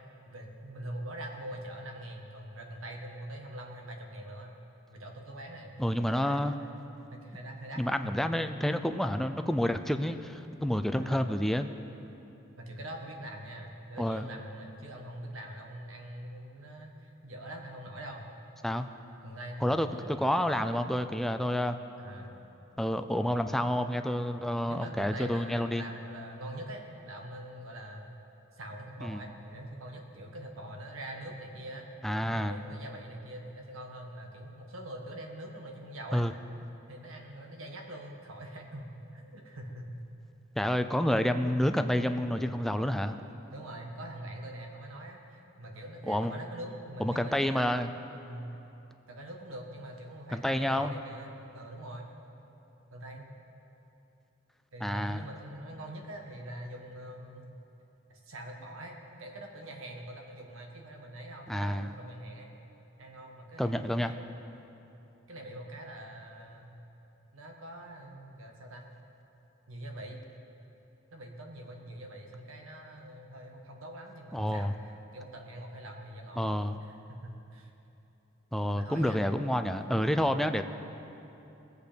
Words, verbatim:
Về bình thường một gói rau tôi mua ngoài chợ năm ngàn, còn ra Cần Tây tôi mua tới hai mươi lăm hay ba mươi ngàn nữa. Và chỗ tôi có bán này. Ừ, nhưng mà nó Thấy đắt, thấy đắt. nhưng mà ăn cảm giác nó thấy nó cũng hả, nó nó có mùi đặc trưng ấy, có mùi kiểu thơm thơm kiểu gì á. Mà kiểu cái đó tôi biết làm nha. Cái đó tôi Ôi, biết làm không à. Chứ ông không biết làm ông ăn nó dở lắm, ăn không nổi đâu. sao? Cần Tây Hồi đó tôi tôi có làm rồi mà ông, tôi kiểu là tôi ờ, à, ừ, ủa mà ông làm sao không? Ông nghe tôi ờ, ông Cần kể cho Tây tôi nghe luôn đi. làm là ngon nhất ấy là ông nên gọi là xào cái thịt Ừ. bò ấy, thì nó sẽ ngon nhất, kiểu cái thịt bò nó ra nước này kia á, rồi À, nêm với gia vị này kia thì nó sẽ ngon hơn là kiểu một số người cứ đem nước trong này chung dầu ấy ừ. thì nó ăn nó dai nhắc luôn khỏi ăn. Trời ơi, có người đem nướng cần tây trong nồi chiên không dầu luôn đó hả? Đúng rồi, có thằng bạn tôi nè không phải nói á, mà kiểu nó- Ủa, nhưng mà nó có nước ủa mình mà cần tây mình mà Thật ra nước cũng được nhưng mà kiểu không phải cần tây nha dầu này ông. kia. Ờ đúng rồi, Cần Tây thì À, nhưng mà nó ngon nhất á thì là dùng ờ, xào thịt bò ấy, kể cái đó từ nhà hàng người ta cũng dùng mà chứ không phải là mình ấy đâu, cái đó à, trong nhà hàng ấy ăn ngon mà công cái nhận công nhận. cái này bị một cái là nó có gọi là sao ta, nhiều gia vị, nó bị tốn nhiều nhiều gia vị, xong cái nó hơi không tốt lắm, nhưng mà không sao, Ồ, kiểu từng ăn một hai lần thì vẫn ổn. ờ, ờ, Mà thôi cũng được nha. nhỉ, cũng ngon nhỉ. Ừ thế thôi nhá, để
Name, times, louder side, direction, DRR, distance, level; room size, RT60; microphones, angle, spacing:
voice 1, 0.2-4.6 4.9-6.5 7.1-8.3 11.0-11.4 12.6-18.2 19.2-20.4 22.0-22.5 24.4-28.1 28.5-31.9 32.2-36.3 36.9-39.9 43.5-47.7 48.2-48.6 49.1-52.1 52.9-53.3 54.7-57.5 58.1-62.5 63.0-64.6 65.3-66.7 67.3-68.9 69.7-70.2 71.1-74.7 75.1-76.5 76.8-77.7 78.7-79.2 79.7-80.0, right 1 dB, 85° right, 1 dB, 1.6 m, -44 dB
voice 2, 5.8-6.5 7.8-11.7 14.0-14.3 18.6-18.9 19.6-21.8 22.8-25.8 29.0-29.2 32.0-32.6 36.1-36.3 40.6-43.2 46.1-46.3 47.0-47.9 50.3-50.9 54.8-55.2 61.5-61.9 63.6-64.1 74.3-74.7 76.4-76.8 78.5-80.7, equal, ahead, 8 dB, 0.4 m, -29 dB
20.0 x 8.2 x 5.2 m, 3.0 s
head